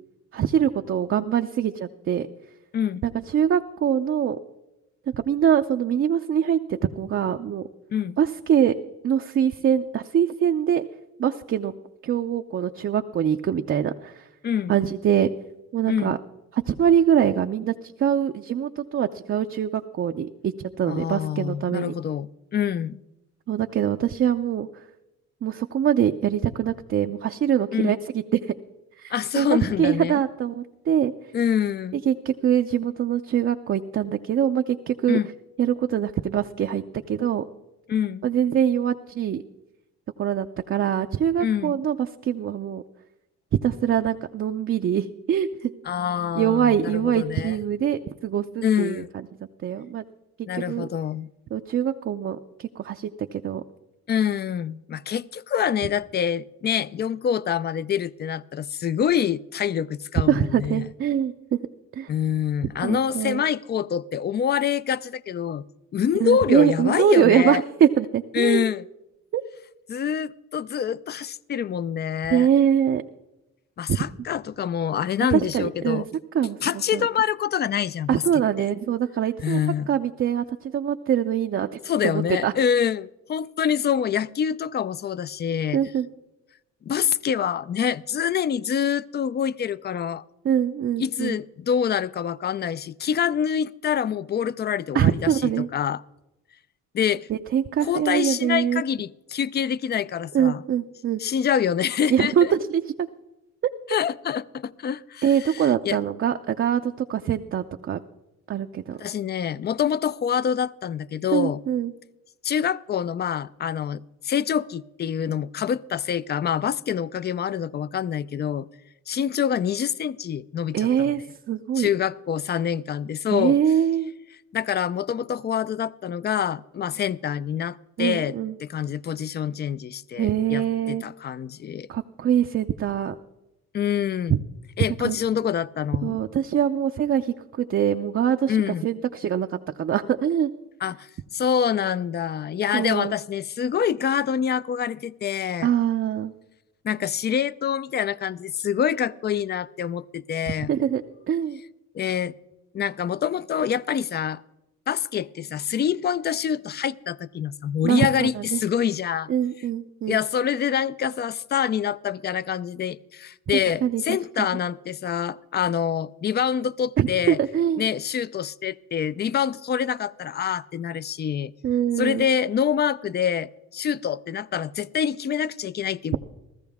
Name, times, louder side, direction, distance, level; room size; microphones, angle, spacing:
voice 1, 0.3-2.3 3.0-4.4 5.1-7.6 8.2-8.7 9.0-10.8 11.2-11.7 12.0-14.3 14.7-15.3 15.7-16.2 16.5-21.9 23.5-24.7 25.4-28.5 29.0-31.1 32.1-35.2 35.6-37.4 38.2-39.4 40.2-42.8 43.6-45.7 46.3-49.0 49.6-50.0 50.5-50.9 51.5-53.6 60.3-61.6 62.0-62.1 62.8-63.4 66.2-68.6 69.3-69.4 72.3-73.0 73.9-74.0 75.3-76.0 76.3-76.6 76.9-77.1 78.1-79.6 79.9-82.5 85.7-86.1 90.4-91.4 94.9-95.7 97.3-98.8 100.3-101.2 102.1-102.8 105.2-108.0 108.5-109.0 111.3-111.9 120.7-121.9 123.3-124.1 128.0-128.6 130.1-131.0 131.9-133.1 134.3-134.4 135.0-135.2 136.0-139.5 139.8-140.5 142.7-143.1 145.6-146.3 150.7-151.6 157.8-158.6 159.3-160.2 163.8-164.5 167.0-167.8 171.6-172.3, right 9 dB, 45° right, 0.5 m, -23 dB
voice 2, 2.7-3.1 7.9-8.2 14.4-14.7 15.9-16.2 20.9-23.0 27.7-28.0 29.1-30.2 31.3-32.0 35.1-35.3 37.9-38.3 41.4-41.7 45.9-47.6 48.6-49.1 50.5-51.3 54.1-60.8 62.1-65.6 65.9-67.6 68.3-68.8 69.9-72.5 73.8-76.1 76.6-78.2 78.6-78.7 79.4-79.9 81.9-85.8 86.9-90.2 91.0-96.0 96.9-97.3 97.8-100.6 101.2-102.5 103.9-106.0 109.0-111.6 112.4-118.7 119.1-121.1 121.8-123.6 124.5-128.3 128.6-131.9 133.7-134.4 134.8-136.2 138.5-138.8 140.8-141.1 141.3-145.7 146.8-150.7 151.9-152.3 152.7-154.4 154.9-159.3 160.1-167.4 167.8-171.5 172.0-176.2, left 8 dB, 35° left, 0.4 m, -26 dB
15.5 x 14.0 x 3.5 m
cardioid pair, 90°, 30 cm